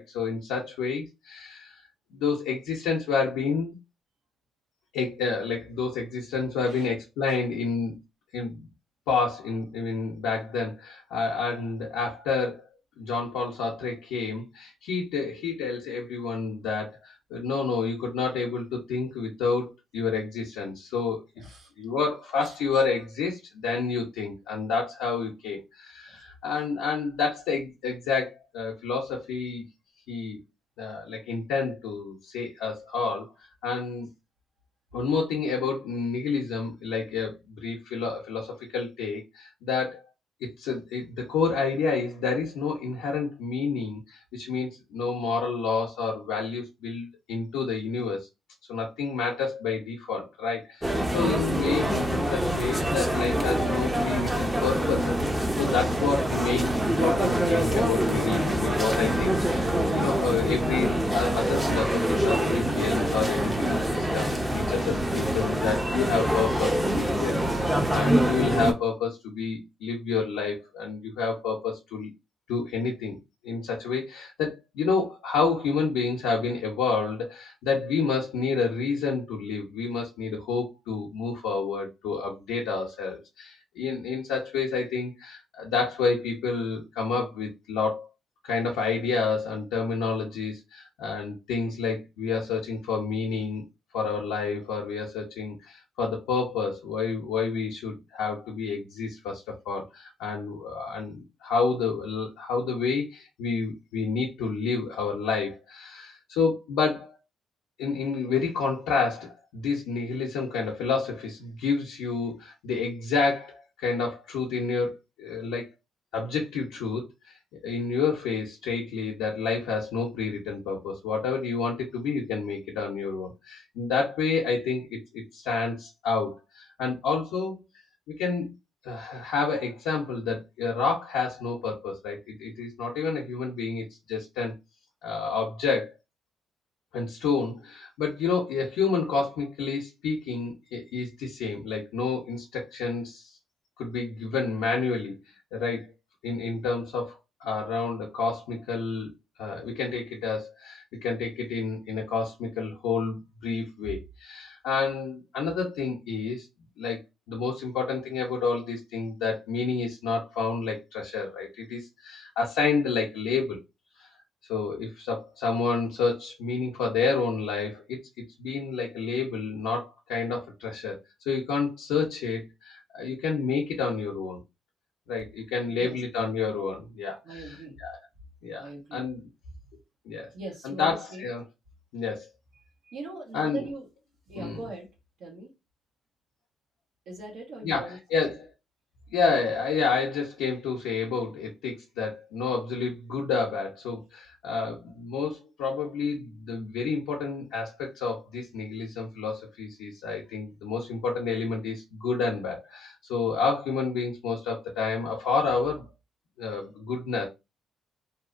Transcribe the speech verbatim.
So in such ways, those existence were being ex- uh, like those existence were being explained in in past in even back then, uh, and after John Paul Sartre came, he t- he tells everyone that uh, no, no, you could not able to think without your existence. So if you are first you are exist, then you think, and that's how you came. And and that's the ex- exact uh, philosophy he uh, like intend to say us all. And one more thing about nihilism, like a brief philo- philosophical take, that it's a, it, the core idea is there is no inherent meaning, which means no moral laws or values built into the universe. So nothing matters by default, right? So in way, in such way that life has no meaning purpose. So that's what the main important thing about nihilism, what I think. You know, uh, every uh, other philosophy claims or every system teaches us that you have purpose and you will have purpose to be live your life, and you have purpose to do anything in such a way that you know how human beings have been evolved, that we must need a reason to live, we must need hope to move forward, to update ourselves. In in such ways, I think uh, that's why people come up with lot kind of ideas and terminologies and things like we are searching for meaning for our life, or we are searching for the purpose why why we should have to be exist first of all, and and how the how the way we we need to live our life. So but in in very contrast, this nihilism kind of philosophies gives you the exact kind of truth in your uh, like objective truth in your face straightly, that life has no pre-written purpose. Whatever you want it to be, you can make it on your own. In that way, I think it it stands out. And also we can uh, have an example that a rock has no purpose, right? It, it is not even a human being, it's just an uh, object and stone. But you know, a human, cosmically speaking, i- is the same. Like no instructions could be given manually, right? In in terms of around a cosmical, uh, we can take it as, we can take it in in a cosmical whole brief way. And another thing is, like, the most important thing about all these things, that meaning is not found like treasure, right? It is assigned like label. So if some, someone search meaning for their own life, it's it's been like a label, not kind of a treasure. So you can't search it, uh, you can make it on your own, right? You can label Yes, it on your own. Yeah. I agree. Yeah. I agree. And yes, Yes, and you want to that's say? uh, yes. You know, now that And you, yeah, go mm, ahead. Tell me. Is that it, or you yeah, want to say yes. something? Yeah, I- yeah, I just came to say about ethics, that no absolute good or bad. So uh, most probably the very important aspects of this nihilism philosophies is, I think the most important element is good and bad. So our human beings most of the time, uh, for our uh, goodness,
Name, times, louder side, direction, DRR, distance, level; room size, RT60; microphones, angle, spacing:
voice 1, 0.0-1.7 2.1-3.8 4.9-8.0 8.3-8.7 9.1-12.6 13.0-21.2 21.8-29.6 30.1-30.4 30.8-33.3 33.6-34.1 34.9-40.0 40.4-48.2 48.7-72.1 72.5-73.2 73.4-88.1 88.4-93.6 93.9-107.2 107.8-115.7 116.1-127.6 128.1-128.5 128.8-134.5 135.0-135.9 136.9-143.3 143.8-145.2 145.5-145.9 146.2-149.1 149.4-156.5 156.8-157.0 157.3-163.6 164.5-168.0 168.4-171.0 171.3-174.4 175.1-178.0 178.4-179.2 180.1-180.3 180.6-181.4 181.9-182.3 183.3-183.6 184.4-184.6 187.6-188.5 189.1-205.9 206.4-207.3, left 5 dB, 85° left, -1 dB, 0.5 m, -29 dB
voice 2, 21.4-21.7 22.4-22.8 26.1-26.2 175.7-176.0 177.2-177.8 178.5-179.0 180.3-181.3 182.8-183.9 184.3-184.9 185.2-185.5 187.1-188.4, right 2 dB, 75° right, 0 dB, 1.0 m, -41 dB
sound 1, 50.8-68.7, right 1 dB, 15° right, 0.5 m, -25 dB
2.7 x 2.1 x 2.4 m, 0.24 s
supercardioid pair, 60°, 0 cm